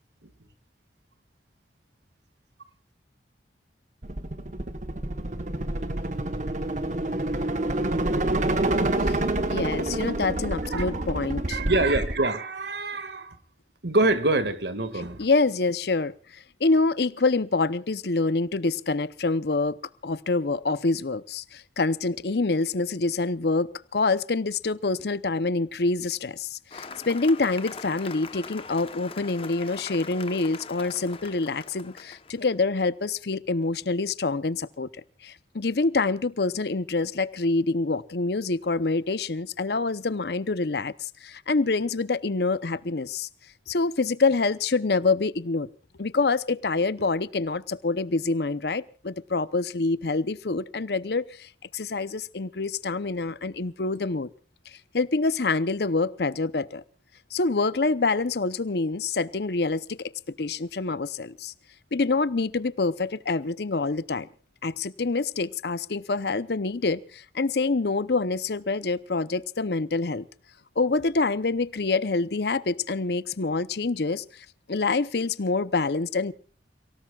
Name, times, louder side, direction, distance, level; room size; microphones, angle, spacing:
sound 1, 4.0-12.2, right 2 dB, 40° right, 1.1 m, -28 dB
voice 1, 9.5-11.6 15.2-34.9 35.2-43.3 43.7-45.7 46.0-54.3 54.7-56.8 57.3-61.5 61.9-64.3 64.6-70.3 70.8-76.3, left 3 dB, 60° left, 0.7 m, -26 dB
voice 2, 10.7-11.0 11.5-13.4 13.8-15.3, right 2 dB, 70° right, 1.9 m, -25 dB
Cheering / Applause, 26.7-32.5, left 4 dB, 30° left, 1.0 m, -41 dB
29.5 x 18.0 x 2.4 m
head